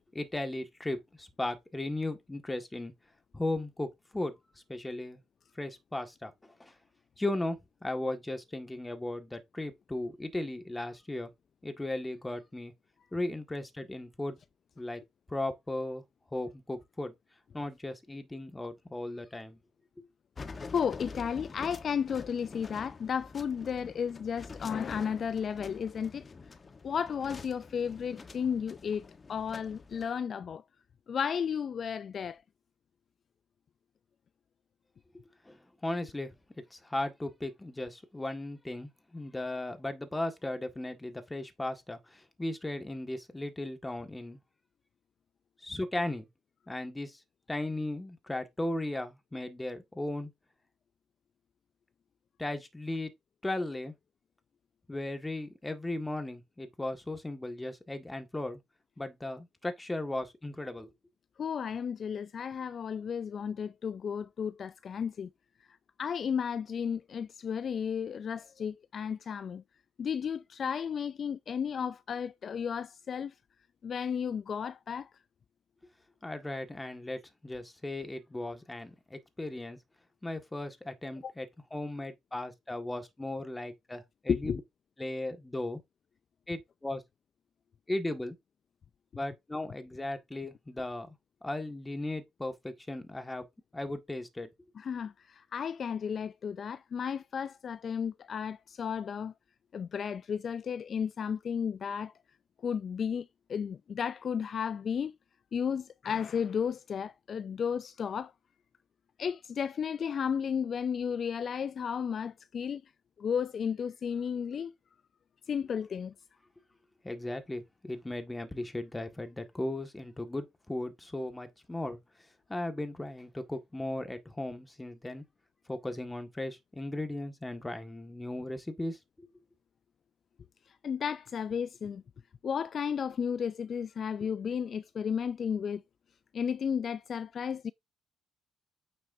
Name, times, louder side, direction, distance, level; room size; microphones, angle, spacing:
voice 1, 0.0-2.9 3.3-4.3 4.7-5.2 5.6-6.7 7.2-11.3 11.6-12.7 13.1-14.4 14.8-15.0 15.3-16.0 16.3-17.1 17.5-19.6 20.0-20.1 35.5-44.4 45.6-46.3 46.7-47.2 47.5-50.3 52.4-53.1 53.4-53.9 54.9-58.6 59.0-60.9 76.2-79.8 80.2-84.5 85.0-85.8 86.5-87.0 87.9-88.4 89.1-91.1 91.4-93.5 93.7-94.5 117.0-122.0 122.5-125.2 125.7-129.3, left 1 dB, 15° left, 1.8 m, -36 dB
sound 1, 20.4-30.1, left 4 dB, 35° left, 1.2 m, -47 dB
voice 2, 20.7-26.2 26.8-30.6 31.1-32.4 61.4-65.3 66.0-69.6 70.0-73.3 73.8-75.1 81.2-81.3 84.3-84.6 94.8-99.3 99.7-102.1 102.6-105.1 105.5-108.3 109.2-112.8 113.2-114.7 115.5-116.1 130.8-132.0 132.4-135.8 136.3-137.7, left 7 dB, 50° left, 0.4 m, -33 dB
9.3 x 6.3 x 2.7 m
cardioid pair, 90°, 0 cm